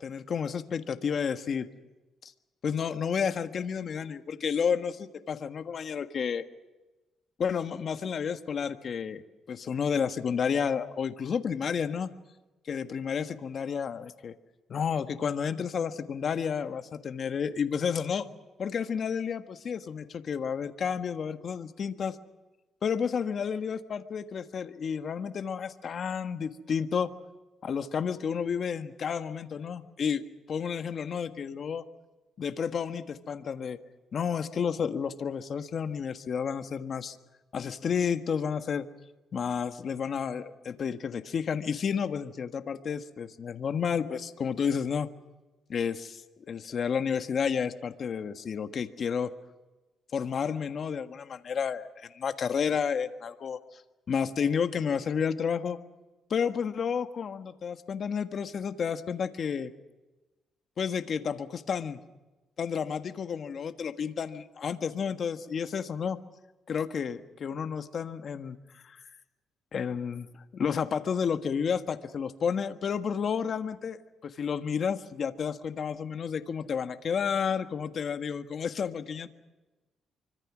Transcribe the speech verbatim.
tener como esa expectativa de decir, pues no, no voy a dejar que el miedo me gane, porque luego no sé si te pasa, ¿no, compañero? Que, bueno, más en la vida escolar, que pues uno de la secundaria, o incluso primaria, ¿no? Que de primaria a secundaria, de que, no, que cuando entres a la secundaria vas a tener, y pues eso, ¿no? Porque al final del día, pues sí, es un hecho que va a haber cambios, va a haber cosas distintas, pero pues al final del día es parte de crecer y realmente no es tan distinto a los cambios que uno vive en cada momento, ¿no? Y pongo un ejemplo, ¿no? De que luego de prepa a uni te espantan de, no, es que los, los profesores de la universidad van a ser más, más estrictos, van a ser más, les van a pedir que se exijan, y sí, no, pues en cierta parte es, es, es normal, pues como tú dices, ¿no? Es, el estudiar la universidad ya es parte de decir, ok, quiero formarme, ¿no? De alguna manera en una carrera, en algo más técnico que me va a servir al trabajo, pero pues luego cuando te das cuenta en el proceso, te das cuenta que, pues de que tampoco es tan, tan dramático como luego te lo pintan antes, ¿no? Entonces, y es eso, ¿no? Creo que, que uno no está en, en los zapatos de lo que vive hasta que se los pone, pero pues luego realmente, pues si los miras, ya te das cuenta más o menos de cómo te van a quedar, cómo te va, digo, cómo esta pequeña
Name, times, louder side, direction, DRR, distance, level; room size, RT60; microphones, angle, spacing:
voice 1, 0.0-1.7 2.2-2.3 2.6-6.4 7.4-9.2 9.5-12.1 12.7-14.3 14.7-18.3 18.6-22.2 22.8-27.1 27.6-31.8 32.4-33.8 34.1-37.2 37.5-38.9 39.3-45.1 45.7-49.3 50.1-51.9 52.1-53.8 54.1-55.8 56.3-59.7 60.8-62.0 62.6-66.2 66.7-68.6 68.8-69.0 69.7-70.3 70.5-79.3, left 7 dB, 55° left, 9 dB, 1.5 m, -31 dB
26.0 x 24.5 x 6.2 m, 1.1 s
cardioid pair, 90°, 0 cm